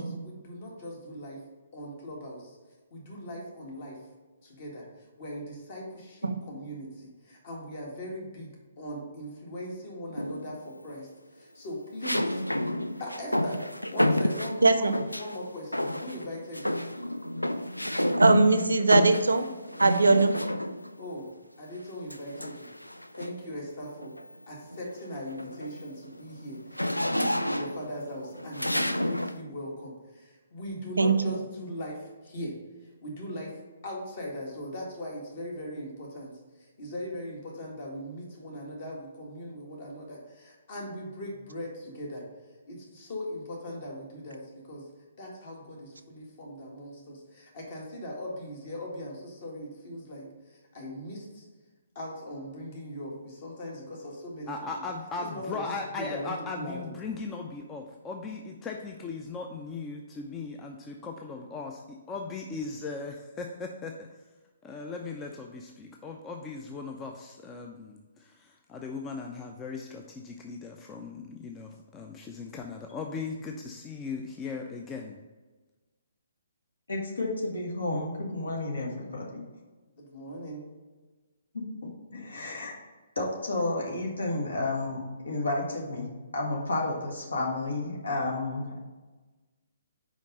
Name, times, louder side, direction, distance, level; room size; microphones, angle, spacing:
voice 1, 0.0-1.4 1.7-2.6 2.9-4.0 4.4-12.7 13.0-13.6 13.9-16.8 21.0-21.3 21.6-22.7 23.1-24.1 24.5-32.6 33.0-33.6 33.8-42.3 42.7-44.9 45.2-51.5 52.0-54.5 55.2-56.9 80.0-80.7, equal, 45° left, 1.9 m, -39 dB
sound 1, 10.2-10.7 12.0-15.4 15.7-16.3 16.5-21.0 22.1-23.5 24.0-24.3 24.6-29.4, left 1 dB, 90° left, 0.3 m, -30 dB
voice 2, 14.6-14.9 18.2-19.5 19.8-20.4 31.0-31.4, right 3 dB, 70° right, 0.5 m, -21 dB
voice 3, 54.5-61.8 62.1-64.1 64.6-75.2, left 4 dB, 15° left, 0.4 m, -38 dB
voice 4, 76.9-79.4 82.1-82.7 83.2-86.1 86.3-88.8, left 2 dB, 70° left, 1.6 m, -31 dB
5.2 x 4.9 x 5.3 m
figure-of-eight pair, 130°, 0 cm